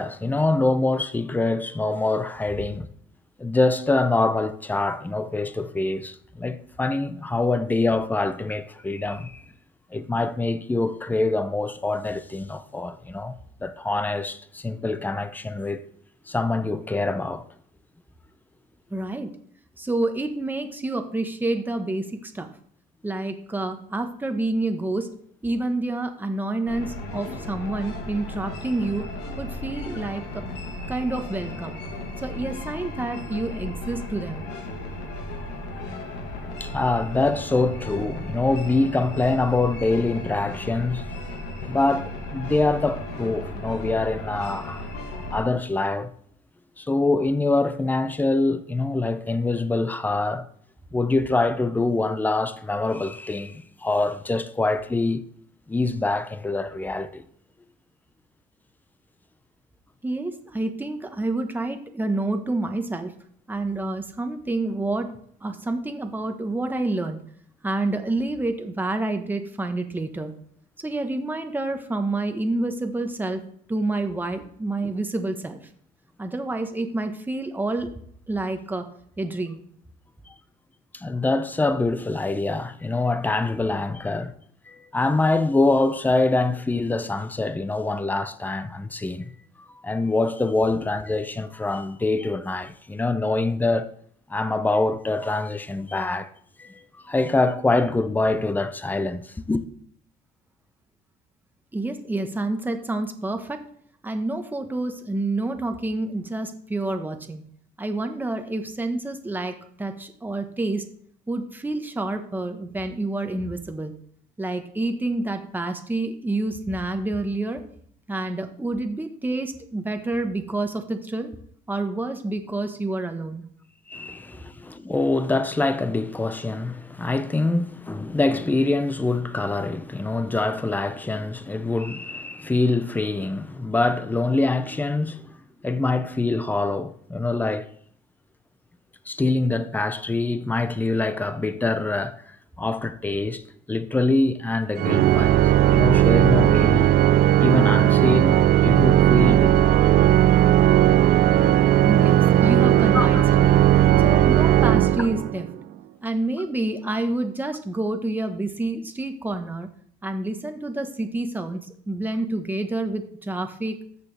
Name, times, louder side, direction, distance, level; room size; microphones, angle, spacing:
voice 1, 0.0-2.9 3.4-9.4 9.9-13.4 13.6-15.8 16.3-17.4 30.9-31.0 36.6-41.1 41.6-44.9 45.3-46.1 46.8-50.5 50.9-55.3 55.7-57.2 80.9-84.3 84.7-89.3 89.6-93.9 94.3-96.3 96.6-99.6 123.9-137.7 139.1-143.4 143.7-146.9 147.4-149.7 152.9-153.2, left 2 dB, 10° left, 0.6 m, -25 dB
voice 2, 18.9-19.3 19.8-22.5 23.0-25.1 25.4-29.1 29.4-30.4 30.9-31.8 32.2-34.4 60.0-63.1 63.5-65.1 65.4-67.2 67.6-70.3 70.8-73.4 73.7-75.6 76.2-77.9 78.3-78.8 79.2-79.6 101.7-103.6 104.0-107.4 107.8-110.8 111.3-113.9 114.4-117.6 118.1-121.3 121.7-123.4 151.8-153.6 154.0-155.5 156.0-159.7 160.0-161.6 161.9-163.8, right 2 dB, 10° right, 1.1 m, -28 dB
sound 1, 26.7-45.4, left 1 dB, 85° left, 1.6 m, -35 dB
Organ, 144.8-155.5, right 12 dB, 65° right, 0.4 m, -17 dB
13.5 x 7.0 x 3.3 m
cardioid pair, 110°, 17 cm